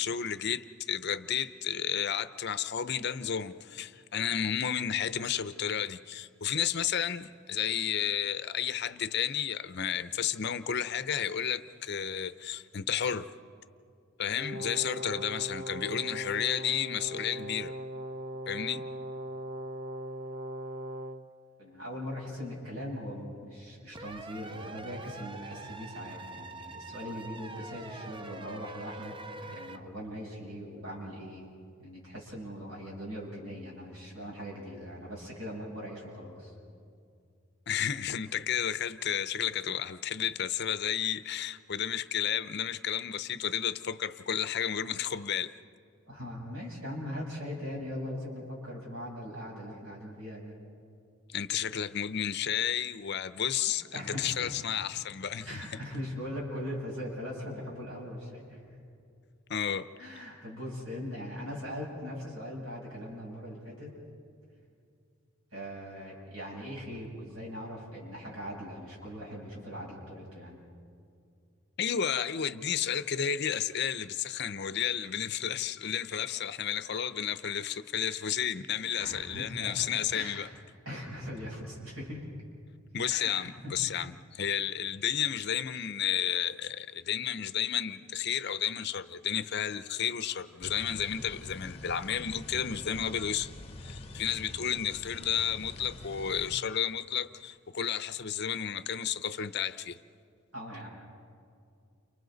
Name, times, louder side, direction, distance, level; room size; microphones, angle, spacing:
voice 1, 0.0-13.3 14.2-17.7 18.5-18.8 37.7-45.5 51.3-55.6 59.5-59.9 71.8-80.5 82.9-93.5 93.8-100.0, left 9 dB, 55° left, 0.6 m, -32 dB
Brass instrument, 14.3-21.3, right 1 dB, 50° right, 1.2 m, -39 dB
voice 2, 21.6-31.4 31.8-36.5 46.1-50.6 53.6-54.5 55.4-58.6 60.0-63.9 65.5-70.6 79.0-79.8 80.1-80.4 80.8-82.2 83.0-83.3 83.6-83.7 100.5-100.9, equal, 90° right, 8.0 m, -40 dB
sound 1, 23.9-29.8, right 2 dB, 25° right, 0.6 m, -45 dB
sound 2, 90.6-96.6, left 1 dB, 30° left, 0.9 m, -45 dB
30.0 x 29.0 x 4.0 m
head